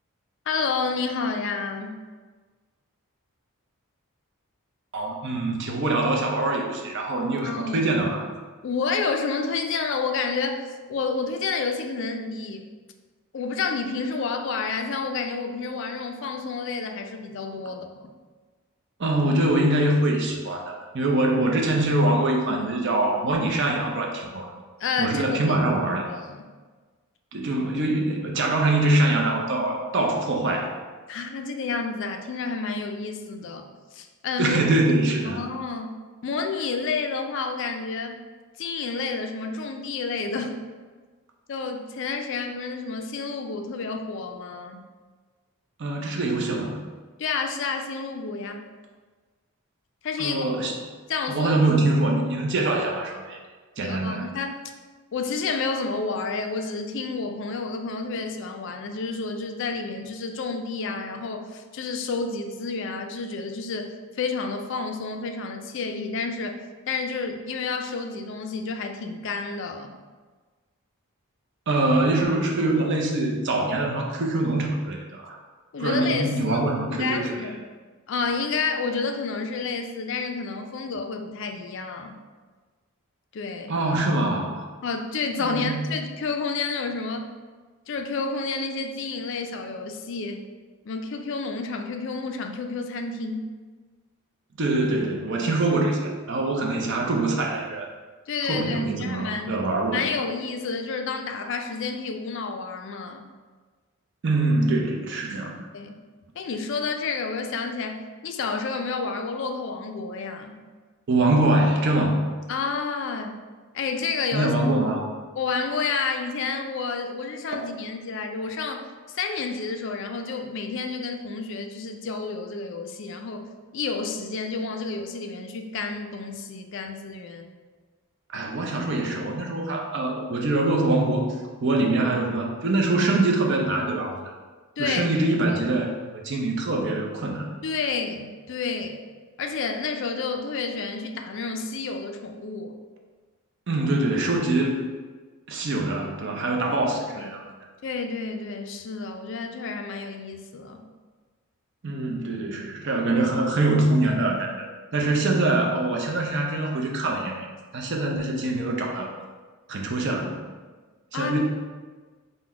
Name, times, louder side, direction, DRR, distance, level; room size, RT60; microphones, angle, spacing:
voice 1, 0.5-2.0 7.4-7.8 8.6-10.6 10.9-12.7 13.3-17.9 24.8-26.4 31.1-34.6 35.3-35.9 36.2-38.2 38.6-40.6 41.5-44.8 47.2-48.7 50.0-50.4 51.1-51.6 53.8-54.6 55.1-66.6 66.9-69.9 75.7-76.6 76.9-77.6 78.1-82.2 83.3-83.7 84.8-87.3 87.9-90.5 90.9-93.5 98.3-99.6 99.9-103.3 105.7-106.0 106.4-110.6 112.5-113.4 113.7-114.5 115.4-127.5 134.8-135.0 135.4-135.6 137.6-139.0 139.4-142.7 147.2-147.4 147.8-150.8 161.1-161.4, left 4 dB, 55° left, 5 dB, 0.3 m, -30 dB
voice 2, 4.9-8.2 19.0-24.5 25.0-26.1 27.3-30.7 34.4-35.4 45.8-46.8 50.2-50.7 51.3-53.4 53.8-54.2 71.7-75.4 75.8-77.3 83.7-84.7 85.4-85.8 94.6-97.9 98.5-100.1 104.2-105.6 111.1-112.2 114.3-115.1 117.5-117.6 128.3-131.3 131.6-134.3 134.8-137.5 143.7-144.8 145.5-147.4 151.8-154.7 154.9-157.5 157.7-159.1 159.7-160.4 161.1-161.4, right 2 dB, 50° right, 1 dB, 0.6 m, -24 dB
3.9 x 2.2 x 4.5 m, 1.4 s
head